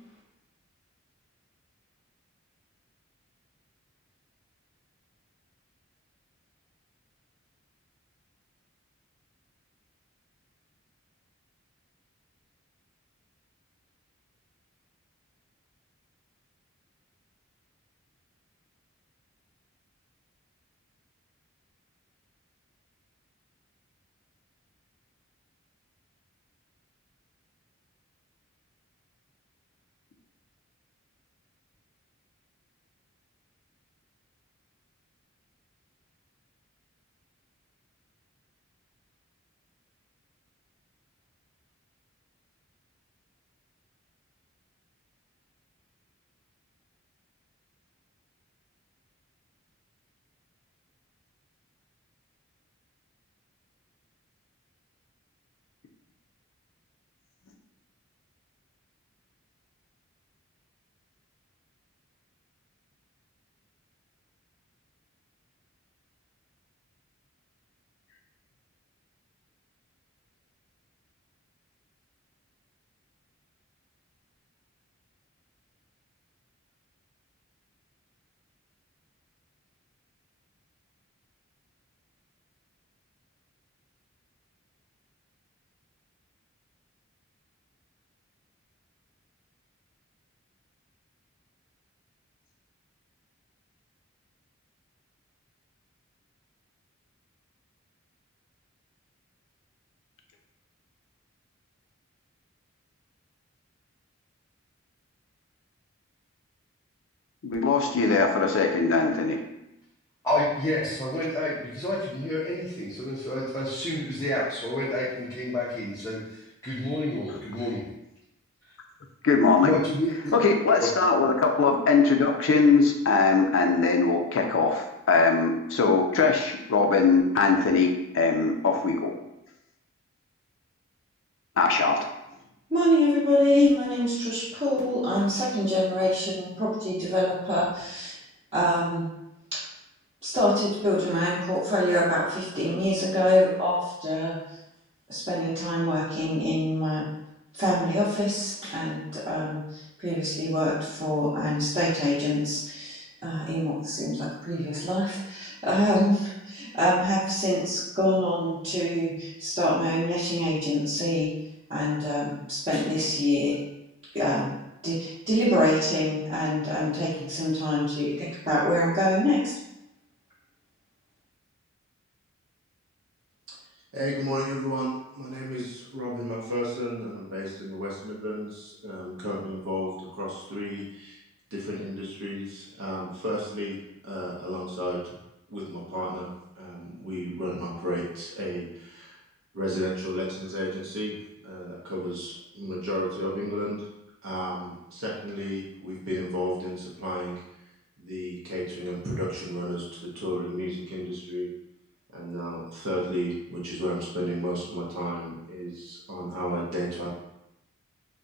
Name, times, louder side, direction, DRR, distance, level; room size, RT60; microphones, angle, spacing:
voice 1, 107.4-109.4 119.2-119.7 120.3-129.1 131.6-132.0, left 4 dB, 70° left, 4 dB, 0.4 m, -21 dB
voice 2, 110.2-117.8 119.6-120.3 120.8-120.9, left 1 dB, 15° left, -10 dB, 0.5 m, -29 dB
voice 3, 132.7-138.2 138.5-139.1 139.5-139.6 140.2-144.4 145.1-147.0 147.5-161.3 161.7-163.6 164.1-164.5 164.8-169.5, left 1 dB, 30° right, -12 dB, 0.7 m, -25 dB
voice 4, 173.9-181.2 181.5-183.8 184.0-185.0 185.5-186.3 186.6-189.2 189.5-191.1 191.4-193.9 194.2-197.4 198.0-201.5 202.1-207.1, equal, 85° right, -5 dB, 0.6 m, -33 dB
3.5 x 2.1 x 2.6 m, 0.87 s
head